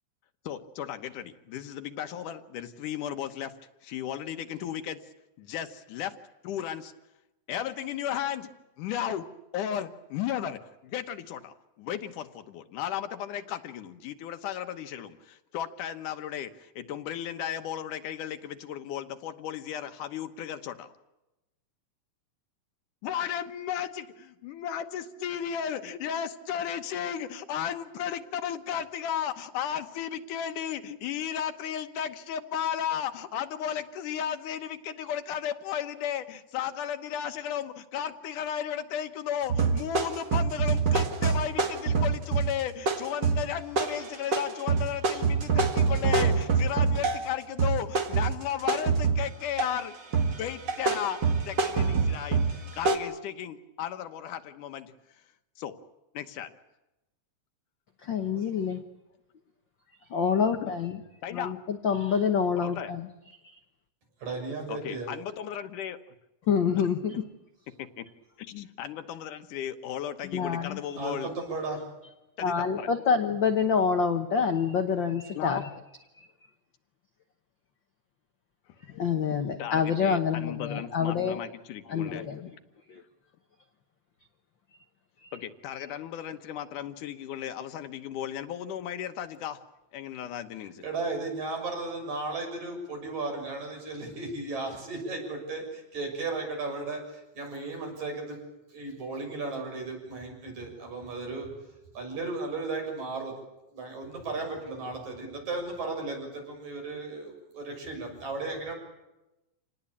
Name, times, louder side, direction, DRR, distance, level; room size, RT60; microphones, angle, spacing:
voice 1, 0.4-3.5 3.8-5.0 5.4-6.1 6.4-6.9 7.5-8.5 8.8-9.2 9.5-20.9 23.0-51.2 51.5-54.9 55.6-55.7 56.1-56.5 60.6-60.7 61.2-61.5 62.6-62.9 64.7-66.0 66.8-66.9 67.8-68.1 68.4-71.3 72.4-72.9 75.4-75.6 78.8-79.0 79.6-82.3 85.3-89.6 89.9-90.8, left 9 dB, 80° left, 9 dB, 2.6 m, -35 dB
sound 1, 39.5-47.3 47.6-49.8 50.1-53.0, right 4 dB, 40° right, 2.2 m, -26 dB
voice 2, 58.0-58.8 60.1-61.0 61.3-63.1 63.4-63.5 66.5-67.3 70.3-70.8 72.4-75.7 78.9-81.4 81.9-82.5 82.9-83.0 85.2-85.3, left 6 dB, 55° left, 7 dB, 1.3 m, -27 dB
voice 3, 64.2-65.1 71.0-71.8 90.8-98.4 98.7-101.5 101.9-103.3 103.7-108.7, right 3 dB, 60° right, 2 dB, 7.9 m, -35 dB
27.5 x 19.0 x 8.6 m, 0.98 s
omnidirectional pair, 3.7 m